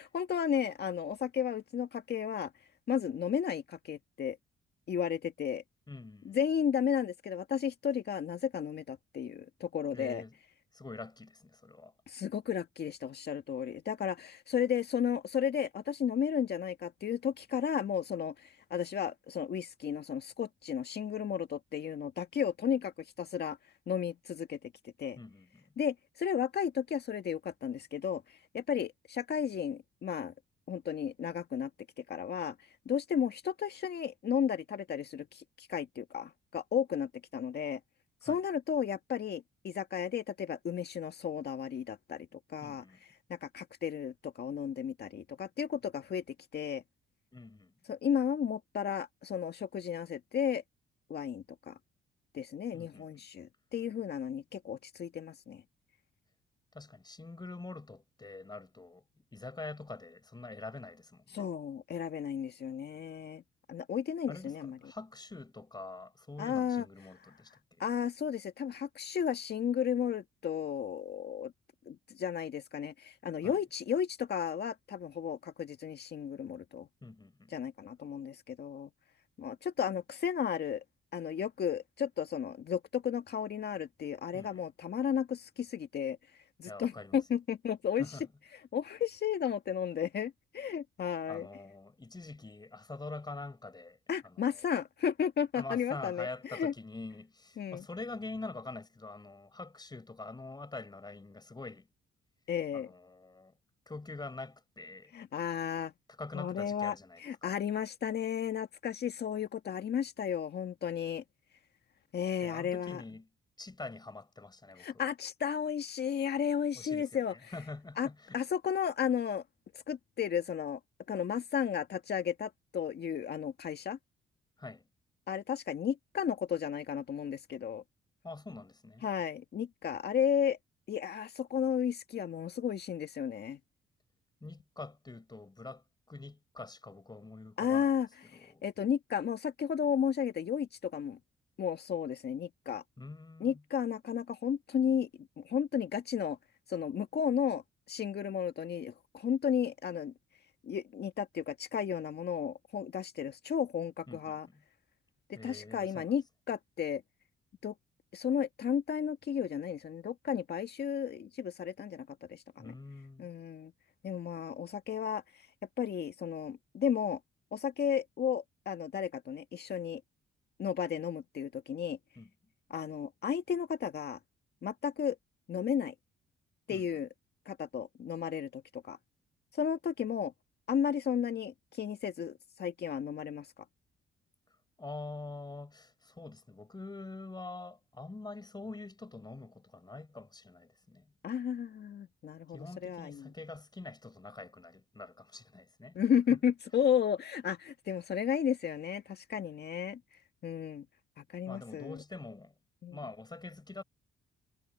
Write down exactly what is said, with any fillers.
本当はね、あの、お酒はうちの家系は、まず飲めない家系って言われてて、うん。全員ダメなんですけど、私一人がなぜか飲めたっていうところで、えー、すごいラッキーですね、それは。すごくラッキーでした、おっしゃる通り。だから、それで、その、それで、私飲めるんじゃないかっていう時から、もう、その、私は、そのウイスキーの、そのスコッチのシングルモルトっていうのだけをとにかくひたすら飲み続けてきてて、うんうんうん。で、それは若い時はそれでよかったんですけど、やっぱり、社会人、まあ、本当に長くなってきてからは、どうしても人と一緒に飲んだり食べたりするき機会っていうか、が多くなってきたので、そはい。うなると、やっぱり居酒屋で、例えば梅酒のソーダ割りだったりとか、うん。なんかカクテルとかを飲んでみたりとかっていうことが増えてきて、うんうん。そう、今はもっぱら、その食事に合わせてワインとかですね、日うんうん。本酒っていう風なのに結構落ち着いてますね。確かにシングルモルトってなると、居酒屋とかでそんな選べないですもんね。そう、選べないんですよね。あな置いてないんですよね、ああれですか、んまり。白州とか、そういうのもシンあグルモルトでしたっけ？あ、ああ、そうですね。多分白州はシングルモルトじゃないですかね。あの、はい。余市、余市とかは多分ほぼ確実にシングルモルトうんうんうん。じゃないかなと思うんですけど、もうちょっとあの癖のある、あのよくちょっとその独特の香りのあるっていうあれがもうん。うたまらなく好きすぎて、ずっいや、と わかりますよ。美味しい、美味しいと思って飲んで。あはい。のー一時期朝ドラかなんかで、あ、あのマッサン。ーありましマッサン流行たね。った時に、まあ、うん。それが原因なのかわかんないですけど、あの、白州とかあの辺りのラインがすごい、あのええ、ー供給がなくて、ああ、高くなってたこれは時期あるじゃないですか。ありましたね。懐かしい。そういうことありましたよ。本当に。えで、え、ああのれは。時にチタにハマってましたね、僕は。あ、チタ美味しい。あれ美味美味しいですよ。しいですよね。あ、あそこの、あの、作ってる、その、このマッサンが立ち上げたという、あの、会社。はい。あれ確か日課のことじゃないかなと思うんですけど。あ、そうなんですね。はい。日課。あれ、いやー、あそこのウイスキーはものすごい美味しいんですよね。日課っていうと、ブラック日課しか僕は思い浮かばないんああ、ですけど。えっと、日課、もう先ほど申し上げた余市とかも、もうそうですね、日課。うーん。日課はなかなか本当に、本当にガチの、その向こうのシングルモルトに、本当に、あの、ゆ似たっていうか近いようなものをほん出してる超本うんう格派。んで、うん。確かえー、そう今、日なんですね。課って、ど、その単体の企業じゃないんですよね。どっかに買収一部されたんじゃなかったでしたかうーね。うん。ん。でもまあ、お酒は、やっぱり、その、でも、お酒を、あの、誰かとね、一緒に、の場で飲むっていう時に、うん。あの、相手の方が全く飲めないってうんうん。いう方と飲まれる時とか、その時も、あんまりそんなに気にせず、最近は飲まれますか？ああ、そうですね。僕はあんまりそういう人と飲むことがないかもしれないですね。ああー、なるほど。そ基本的れはいい。に酒が好きな人と仲良くなる、なるかもしれないですね。そう。あ、でもそれがいいですよね。確かにね。うん。わかりまあでもどうします。ても、うん。まあお酒好きだ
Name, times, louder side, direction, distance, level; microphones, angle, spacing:
voice 1, 0.0-2.5 2.9-4.4 4.9-5.6 6.3-10.2 12.1-22.9 23.2-23.6 23.9-24.6 25.0-25.2 25.8-28.2 28.5-30.3 30.7-31.7 32.0-32.5 32.9-37.8 38.2-42.8 43.3-46.8 47.9-50.6 51.1-51.7 52.3-55.6 61.3-63.4 63.7-64.8 66.4-66.9 67.8-71.5 71.9-76.9 77.5-78.9 79.4-80.8 81.1-86.2 86.6-88.2 88.7-91.5 94.1-96.7 97.6-97.8 102.5-102.9 105.1-105.9 106.3-106.9 107.2-111.2 112.1-113.0 114.8-117.3 118.0-118.1 118.3-119.4 119.9-120.8 121.1-124.0 125.3-127.8 129.0-130.6 130.9-133.6 137.6-141.2 141.6-142.8 143.4-145.1 145.4-146.4 146.7-147.6 147.9-150.1 150.7-154.5 155.3-157.0 157.6-157.7 158.1-162.7 163.2-163.7 164.0-165.2 165.8-167.2 167.5-170.0 170.6-172.0 172.7-174.2 174.6-175.2 175.5-175.9 176.7-177.1 177.5-179.0 179.5-180.3 180.7-183.5 191.2-193.3 195.9-200.0 200.4-200.8 201.2-202.0 202.8-203.0, left 8 dB, 55° left, 1.7 m, -33 dB
voice 2, 5.9-6.4 9.9-10.4 10.7-11.9 25.2-25.7 38.2-38.4 42.6-43.0 47.3-47.7 52.7-53.1 56.7-59.0 59.3-61.5 64.3-67.8 73.4-73.6 77.0-77.6 84.3-84.7 86.7-87.2 88.0-88.3 91.3-94.0 94.2-94.6 95.6-101.9 102.7-103.5 103.9-105.1 106.1-107.6 112.4-113.3 113.6-115.1 116.7-118.4 124.6-124.9 128.2-129.1 134.4-138.0 138.3-138.7 143.0-143.6 154.1-154.6 155.3-156.2 162.6-163.3 172.2-172.3 176.7-177.0 184.8-191.1 192.5-195.9 196.3-196.4 201.5-202.5 202.9-203.8, left 3 dB, 20° left, 7.7 m, -45 dB
cardioid pair, 90°, 20 cm